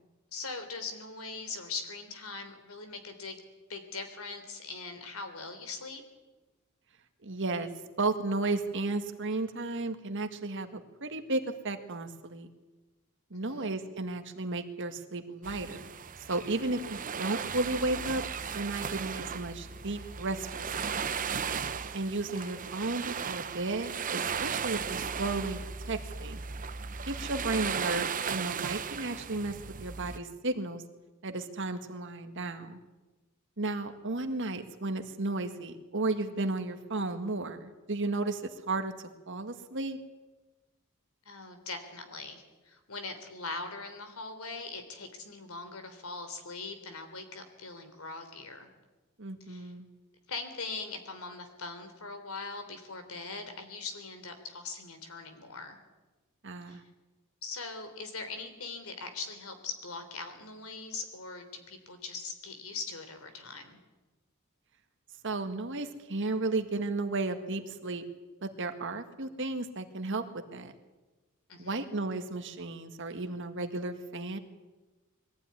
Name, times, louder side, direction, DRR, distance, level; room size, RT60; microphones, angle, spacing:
voice 1, 0.3-3.4 3.7-6.0 13.3-13.7 22.4-22.6 41.3-48.7 49.4-49.7 50.3-55.8 56.7-56.8 57.4-63.8 71.5-71.9, left 4 dB, 85° left, 7 dB, 3.5 m, -41 dB
voice 2, 7.2-7.7 8.0-12.5 13.3-15.9 16.3-18.2 18.5-21.0 21.9-26.4 27.1-30.8 31.2-32.8 33.6-38.9 39.3-40.0 49.2-49.8 56.4-56.8 65.2-68.0 68.4-70.7 71.6-74.4, right 2 dB, 60° right, 7 dB, 1.9 m, -34 dB
sound 1, 15.4-30.2, right 6 dB, 40° right, 0.8 m, -36 dB
22.5 x 15.0 x 9.8 m, 1.2 s
head